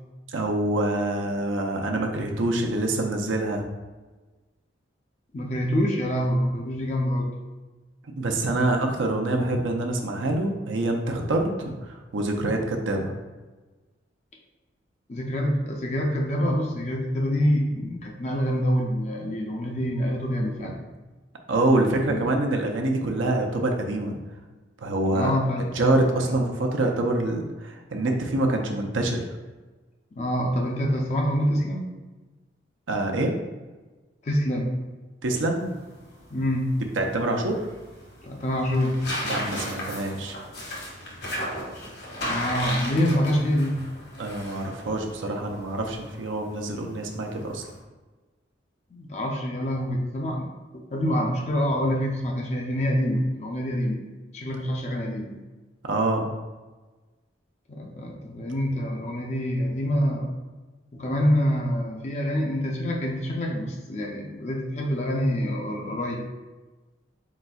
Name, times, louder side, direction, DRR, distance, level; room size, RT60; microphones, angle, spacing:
voice 1, 0.3-3.6 8.2-13.1 20.6-20.8 21.5-24.2 24.8-25.3 25.7-29.2 32.9-33.3 35.2-35.7 37.0-37.6 39.2-40.4 44.2-47.7 55.9-56.3, right 2 dB, 85° right, 2 dB, 0.6 m, -25 dB
voice 2, 5.3-7.3 15.1-20.8 22.1-22.4 25.1-25.7 30.1-31.9 34.2-34.8 36.3-36.7 38.2-39.0 42.2-43.8 48.9-50.5 50.9-54.0 54.3-55.4 57.7-60.3 60.9-66.3, equal, 35° left, 0 dB, 0.4 m, -26 dB
sound 1, 35.6-47.8, left 1 dB, 60° left, 1.1 m, -36 dB
4.0 x 4.0 x 2.3 m, 1.2 s
head